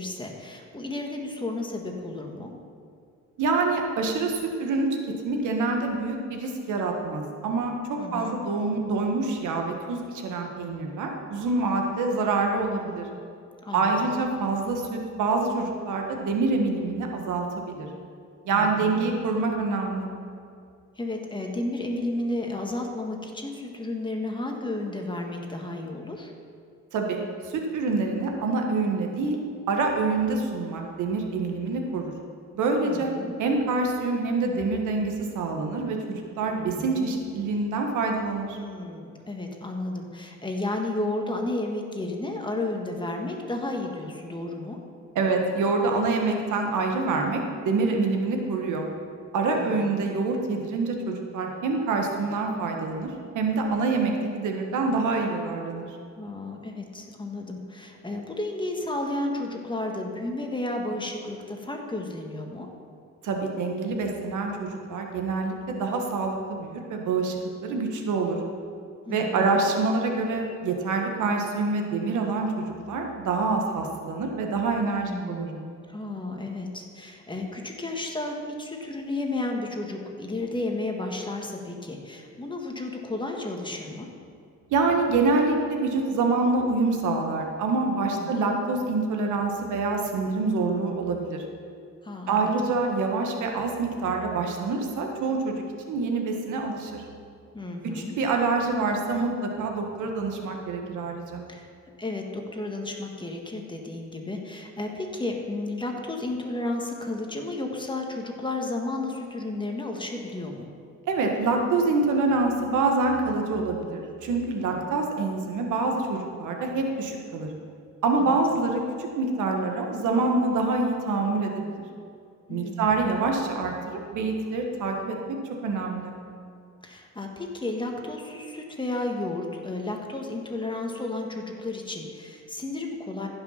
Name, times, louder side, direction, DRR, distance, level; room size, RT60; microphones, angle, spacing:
voice 1, 0.0-2.5 7.9-8.4 12.6-13.2 13.6-14.1 18.5-19.1 21.0-26.3 32.8-33.3 36.5-37.2 38.5-44.8 49.5-50.1 56.2-62.7 69.1-69.6 75.0-84.1 88.1-88.6 92.0-92.5 97.5-98.2 101.5-101.7 102.0-110.7 114.6-114.9 118.2-118.4 122.5-123.0 126.8-133.3, left 2 dB, 15° left, 2 dB, 1.6 m, -33 dB
voice 2, 3.4-5.0 5.2-13.1 13.7-17.9 18.4-20.1 26.9-27.2 27.4-29.4 29.7-32.1 32.5-33.1 33.4-38.6 45.1-48.9 49.3-56.0 63.2-68.4 69.1-75.5 84.7-91.4 92.3-97.0 97.9-101.5 111.1-117.5 118.0-121.8 122.5-125.4 125.6-126.1, right 3 dB, 80° right, 2 dB, 1.5 m, -26 dB
15.0 x 5.9 x 5.8 m, 2.3 s
cardioid pair, 90°, 30 cm